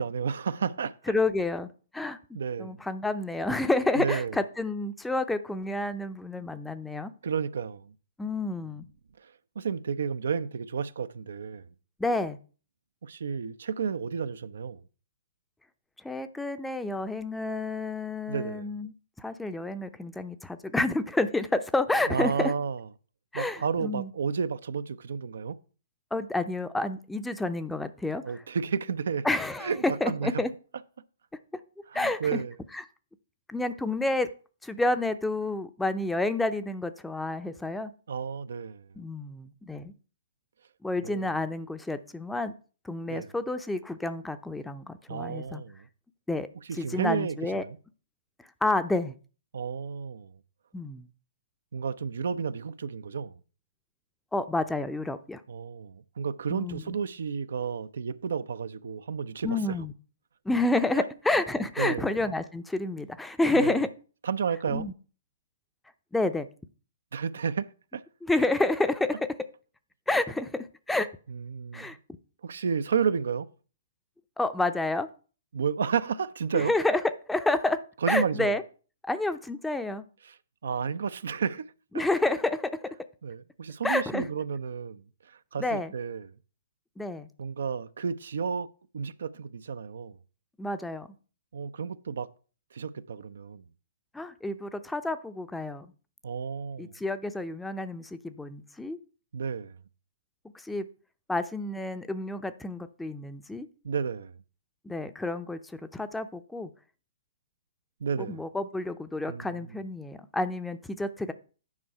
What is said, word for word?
나네요. 그러게요. 네. 너무 반갑네요. 네. 같은 추억을 공유하는 분을 만났네요. 그러니까요. 음. 선생님 되게 그럼 여행 되게 좋아하실 것 같은데 네. 혹시 최근에 어디 다녀오셨나요? 최근에 네네. 여행은 사실 여행을 굉장히 자주 가는 편이라서 아. 막 바로 막 음. 어제 막 저번 주 그 정도인가요? 어 아니요. 한 이 주 전인 것 같아요. 어 되게 근데 가깝네요. 네. 그냥 동네 주변에도 많이 여행 다니는 거 좋아해서요. 아 네. 음 네. 멀지는 어. 않은 곳이었지만 동네 네. 소도시 구경 가고 이런 거 좋아해서 어. 네 혹시 지금 해외에 지지난주에 계신가요? 아 네. 어. 음. 뭔가 좀 유럽이나 미국 쪽인 거죠? 어 맞아요. 유럽이요. 어. 뭔가 그런 쪽 음. 소도시가 되게 예쁘다고 봐 가지고 한번 유추해 봤어요. 음. 네. 훌륭하신 추리입니다. 네. 탐정할까요? 음. 네네. 네네. 음. 혹시 서유럽인가요? 어 맞아요. 뭐요? 진짜요? 거짓말이죠? 네. 아니요. 진짜예요. 아 아닌 것 같은데. 네. 혹시 소도시 그러면은 갔을 네. 때 네. 뭔가 그 지역 음식 같은 것도 있잖아요. 맞아요. 어 그런 것도 막 드셨겠다 그러면. 일부러 찾아보고 가요. 이 어. 지역에서 유명한 음식이 뭔지 네. 혹시 맛있는 음료 같은 것도 있는지 네네. 네 그런 걸 주로 찾아보고 꼭 네네. 먹어 보려고 노력하는 음. 편이에요. 아니면 디저트 같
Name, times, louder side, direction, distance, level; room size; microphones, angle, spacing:
voice 1, 0.0-0.9 2.3-2.8 4.0-4.3 7.2-7.9 9.2-11.7 13.0-14.8 18.3-18.8 22.1-22.9 23.3-25.6 28.2-29.3 29.6-30.4 31.9-32.5 38.1-38.9 41.0-41.4 43.1-43.3 45.1-45.9 46.7-47.8 49.5-50.3 51.7-53.4 55.5-59.8 61.0-61.1 61.8-62.1 63.5-63.8 64.2-64.9 67.1-68.0 71.3-71.9 72.4-73.5 75.5-76.7 78.0-78.6 80.3-80.4 80.6-82.0 83.2-86.3 87.4-88.7 88.9-90.1 91.5-92.3 92.7-93.6 96.2-97.0 99.3-99.7 103.8-104.3 108.0-108.4 109.3-109.8, right 6 dB, 65° right, 0.5 m, -32 dB
voice 2, 1.1-7.1 8.2-8.8 12.0-12.4 16.0-22.5 23.3-24.1 26.1-28.2 29.2-30.5 31.9-32.4 32.7-32.8 33.5-34.3 34.6-37.9 39.0-39.9 40.8-42.5 42.8-45.6 46.3-47.6 48.6-49.1 50.7-51.1 54.3-55.4 56.5-56.8 59.4-59.9 60.5-63.9 64.7-64.9 66.1-66.5 68.2-69.3 70.1-71.1 71.7-72.0 74.4-75.1 76.5-77.0 77.3-77.8 78.1-78.6 79.1-80.0 81.9-82.9 83.8-84.3 85.6-85.9 87.0-87.3 90.6-91.1 94.1-95.9 96.8-99.0 100.5-100.9 101.3-103.7 104.8-105.6 105.9-106.7 108.2-111.3, left 2 dB, 5° left, 0.6 m, -29 dB
9.7 x 5.4 x 4.7 m
figure-of-eight pair, 120°, 0 cm